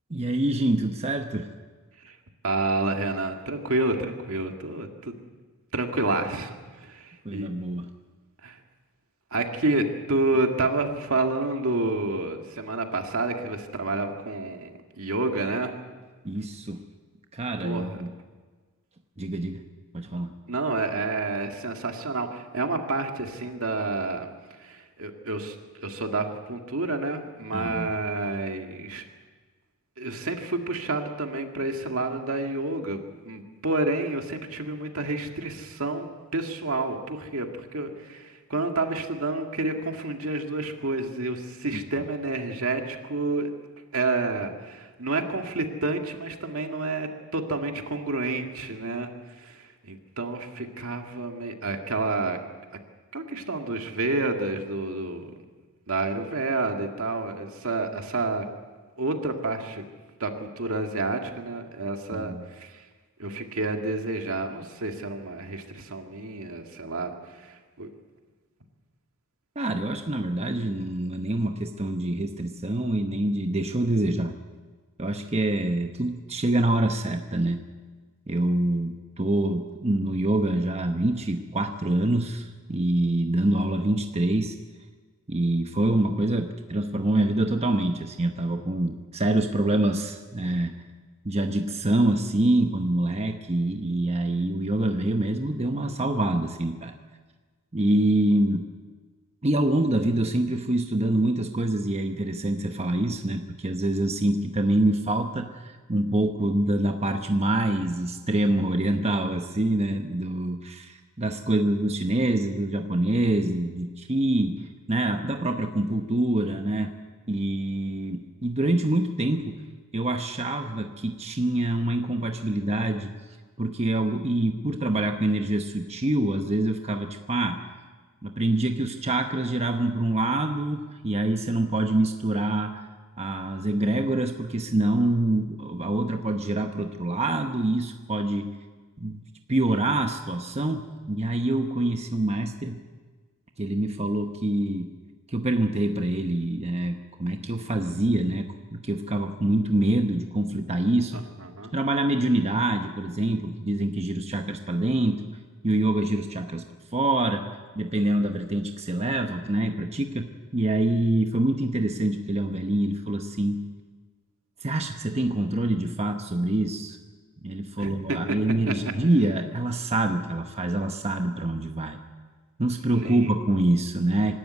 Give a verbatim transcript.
E aí, Jim, tudo certo? Fala, Renan. Tranquilo, tranquilo. Tô, tô tranquilaço. Coisa E boa. aqui, tu tava falando semana passada que você trabalhava com yoga, né? Isso. Cara, Porra, diga, diga. Pode falar. não, é, é sensacional. É uma parte assim da. Eu, eu, eu sou da acupuntura, né? Aham. Mas eu sempre fui puxado também para esse lado da yoga. Porém, eu sempre tive muita restrição pessoal. Por quê? Porque eu, quando eu estava estudando, eu queria confundir as duas coisas. E o sistema energético é, não é conflitante, mas também não é totalmente congruente, né? Então ficava meio, aquela, aquela questão dos Vedas, do, do- da Ayurveda e tal, essa, essa outra parte da cultura asiática, né? Essa Uhum. eu fiquei a desejar. Não sei se era uma restrição minha, sei lá. Cara, eu acho que na verdade não é nenhuma questão de restrição e nem de deixou a desejar. Eu acho que é tudo chega na hora certa, né? Eu tô no yoga já há vinte e quatro anos e dando aula há vinte e três e foi uma coisa que transformou minha vida totalmente, assim, eu tava com sérios problemas é, de adicção, assim, quando moleque, e, e aí o yoga veio mesmo, deu uma salvada, assim, cara. E, e ao longo da vida eu sempre fui estudando muitas coisas, e é interessante você falar isso, né? Porque às vezes eu sinto que também me falta um pouco da, da parte mais extrema oriental, assim, né? Do, das coisas dos chineses, dos japoneses, de Qi, né? Da própria acupuntura, né? E, e durante muito tempo eu achava que tinha uma incompatibilidade, porque eu, e por trabalhar com energia sutil, às vezes eu ficava tipo, ah, aprendia que os chakras giravam para um lado, e aí você não pode misturar as egrégoras, porque senão a outra pode girar para o outro lado, e isso pode piorar a situação. E aí eu conheci um mestre que ele me falou que, que eu perguntei para ele é, como é que eu fazia, né? Porque eu ficava com muito medo de conflitar isso, de Aham. trabalhar a mediunidade, por exemplo, que dizem que gira os chakras para dentro e o yoga gira os chakras para fora, dependendo da vertente que você leva, né, e pratica. E aí foi muito interessante porque ele é um velhinho, ele falou assim: "Você acha que você tem controle de fato sobre isso?" Ele falou: "A energia, ela sabe o que ela faz, ela sabe para onde vai. Não se preocupa com Sim. isso, né?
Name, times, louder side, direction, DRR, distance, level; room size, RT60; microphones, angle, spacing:
voice 1, 0.1-1.5 7.2-7.9 16.2-16.8 17.3-18.1 19.2-19.6 19.9-20.3 27.5-27.9 41.7-41.8 62.1-62.4 69.6-74.3 75.0-77.6 78.3-84.5 85.3-90.8 91.2-96.9 97.7-98.6 99.4-116.9 117.3-119.6 119.9-123.1 123.6-127.6 128.2-132.9 133.2-138.5 139.0-139.2 139.5-142.8 143.6-144.9 145.3-151.2 151.7-155.2 155.6-156.6 156.9-157.5 157.8-163.6 164.6-167.0 167.4-172.0 172.6-174.4, right 1 dB, 30° right, 5 dB, 1.0 m, -26 dB
voice 2, 2.4-5.1 5.7-7.5 8.4-8.6 9.3-15.7 17.6-18.0 20.5-24.3 24.6-29.0 30.0-43.5 43.9-49.1 49.4-52.4 53.1-55.3 55.9-58.5 59.0-59.8 60.2-62.8 63.2-67.9 151.1-151.7 167.8-168.4 168.7-168.8 173.0-173.3, right 2 dB, 75° right, 4 dB, 2.2 m, -29 dB
25.0 x 12.5 x 9.6 m, 1.4 s
head